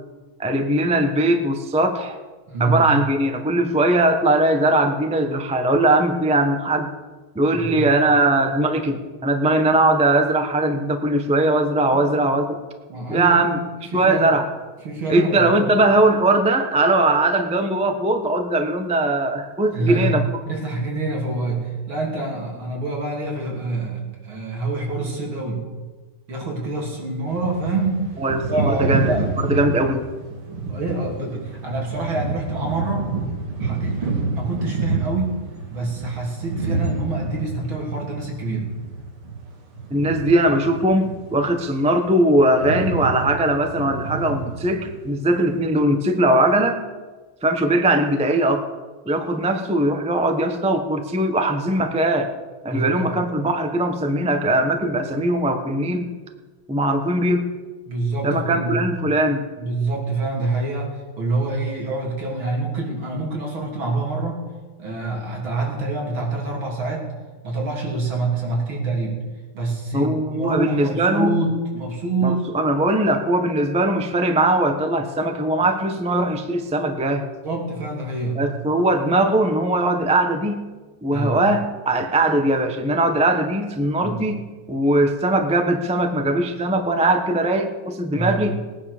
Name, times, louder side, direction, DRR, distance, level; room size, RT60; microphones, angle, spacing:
voice 1, 0.4-2.2 2.6-6.9 7.3-12.6 13.1-13.6 13.9-14.5 15.1-20.2 28.2-29.1 29.5-30.1 39.9-46.8 47.4-48.6 49.1-52.3 52.6-56.1 56.7-57.5 58.2-59.5 69.9-71.3 72.2-77.3 78.4-80.6 81.0-84.4 84.7-88.5, right 1 dB, 5° right, 6 dB, 0.4 m, -20 dB
voice 2, 2.5-2.8 7.4-7.9 11.9-12.1 12.9-14.4 14.8-15.9 19.7-25.6 26.3-28.1 28.5-29.3 30.7-33.1 33.6-35.4 35.7-38.7 52.7-53.2 57.9-58.9 59.6-64.5 64.8-67.1 67.4-69.2 69.5-72.4 77.4-78.4 81.1-81.4 84.0-84.2 88.1-88.4, right 2 dB, 65° right, -1 dB, 4.0 m, -26 dB
sound 1, 27.3-41.6 41.9-45.6, right 3 dB, 85° right, 3.0 m, -28 dB
18.5 x 9.8 x 6.6 m, 1.3 s
omnidirectional pair, 2.4 m